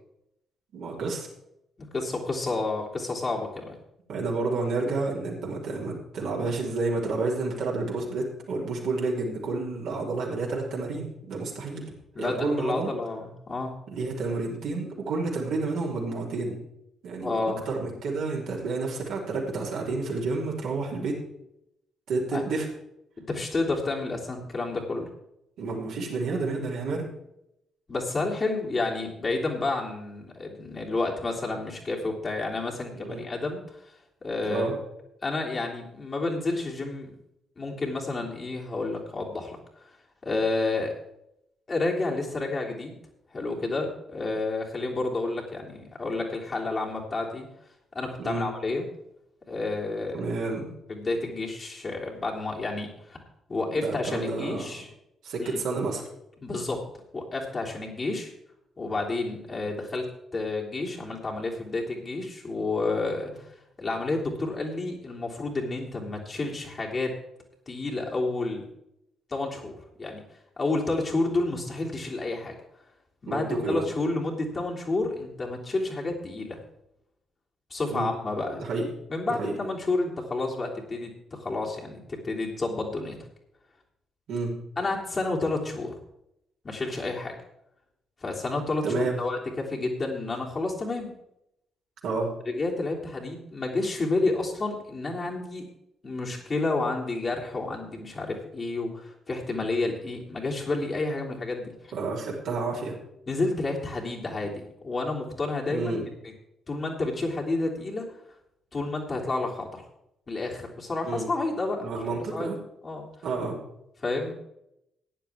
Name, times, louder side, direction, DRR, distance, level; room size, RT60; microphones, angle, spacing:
voice 1, 0.7-1.3 4.1-11.8 12.2-12.9 13.9-16.6 17.0-17.4 17.6-21.2 22.1-22.7 25.6-27.0 33.0-33.2 34.5-34.7 48.2-48.5 50.1-50.7 53.7-54.7 55.2-56.0 73.3-73.9 77.9-78.1 78.5-78.9 79.2-79.5 84.3-84.6 88.8-89.2 92.0-92.3 101.9-103.0 105.7-106.0 111.0-111.3 111.8-112.6 113.2-113.6, right 3 dB, 60° right, -3 dB, 3.3 m, -30 dB
voice 2, 1.9-3.7 12.1-13.7 17.2-17.6 22.3-22.4 23.3-25.1 27.9-33.6 34.2-34.7 35.2-37.1 37.6-39.6 40.2-40.9 41.7-43.0 43.3-47.4 47.9-48.8 49.5-50.3 50.9-53.2 53.5-54.9 55.4-55.6 56.4-56.8 57.1-58.3 58.8-63.3 63.8-67.2 67.7-68.7 69.3-70.2 70.6-72.5 73.2-76.6 77.7-78.6 79.1-83.2 84.8-86.0 86.6-87.3 88.2-91.1 92.5-95.6 96.0-101.9 102.5-102.6 103.3-105.9 106.7-108.1 108.7-109.8 110.3-112.5 112.8-113.0 114.0-114.3, left 3 dB, 35° left, -2 dB, 3.2 m, -30 dB
15.5 x 10.0 x 3.6 m, 0.82 s
figure-of-eight pair, 40°, 0 cm